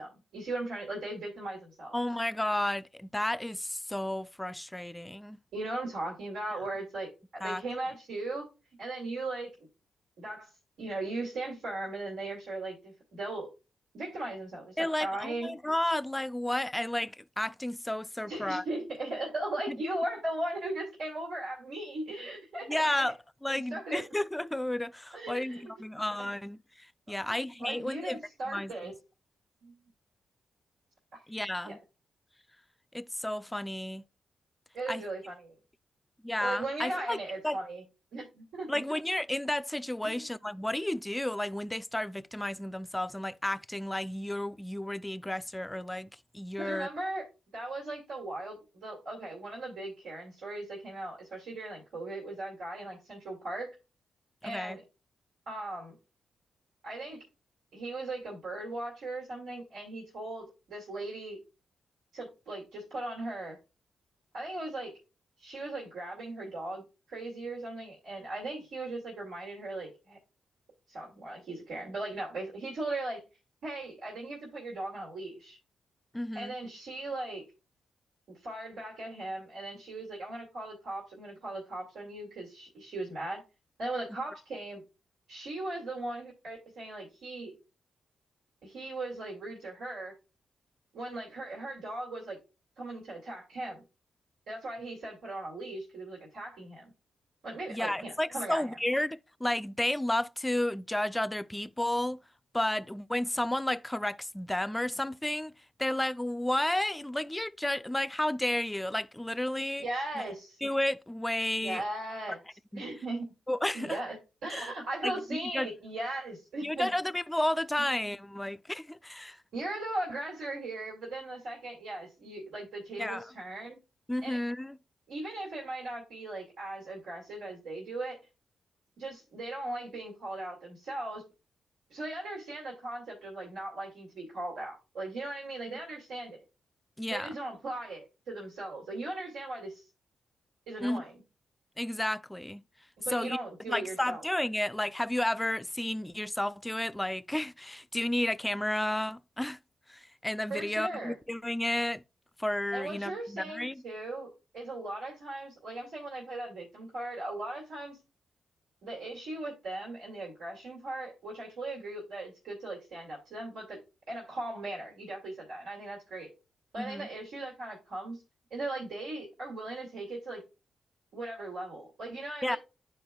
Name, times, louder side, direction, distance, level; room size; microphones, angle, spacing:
voice 1, 0.0-2.0 5.5-8.5 8.8-9.5 10.2-10.5 10.8-13.5 13.9-15.5 18.2-22.8 23.5-24.0 25.1-25.7 27.2-28.9 29.6-29.7 31.1-31.2 31.6-31.8 34.7-35.6 36.4-37.8 38.1-38.8 40.0-40.2 46.6-47.2 47.5-53.7 54.4-54.8 55.5-56.0 56.8-57.2 57.7-61.4 62.1-63.6 64.3-64.9 65.4-70.2 70.9-73.2 73.6-75.6 76.3-77.4 78.3-83.4 83.8-84.8 85.3-87.5 88.6-90.1 90.9-92.4 92.8-93.8 94.5-96.9 97.4-98.8 109.8-110.6 111.5-112.4 112.7-113.3 113.7-116.9 119.5-123.8 124.2-124.4 125.1-128.2 129.0-131.2 131.9-136.4 137.1-139.9 140.7-141.1 143.0-144.2 150.5-151.1 152.7-154.3 154.5-158.0 158.8-163.8 164.1-166.3 166.7-168.2 168.5-170.4 171.1-172.6, right 2 dB, 85° right, 2.1 m, -38 dB
voice 2, 1.9-5.4 7.4-7.6 14.8-18.6 19.7-19.8 22.7-28.2 28.5-28.9 31.3-31.8 32.9-34.0 34.9-35.0 36.2-37.2 37.4-37.6 38.7-46.9 54.4-54.8 76.1-76.5 97.7-102.2 102.5-105.5 105.8-109.9 110.2-110.3 110.6-111.8 112.7-112.8 113.5-114.0 114.5-114.7 115.0-115.7 116.6-119.4 123.0-123.2 124.1-124.8 135.7-135.8 137.0-137.4 140.8-141.0 141.8-142.6 143.1-143.4 143.7-149.6 149.9-152.0 152.4-153.8 166.8-167.1 172.4-172.6, left 1 dB, 10° left, 0.4 m, -32 dB
11.5 x 4.5 x 2.2 m
cardioid pair, 60°, 0 cm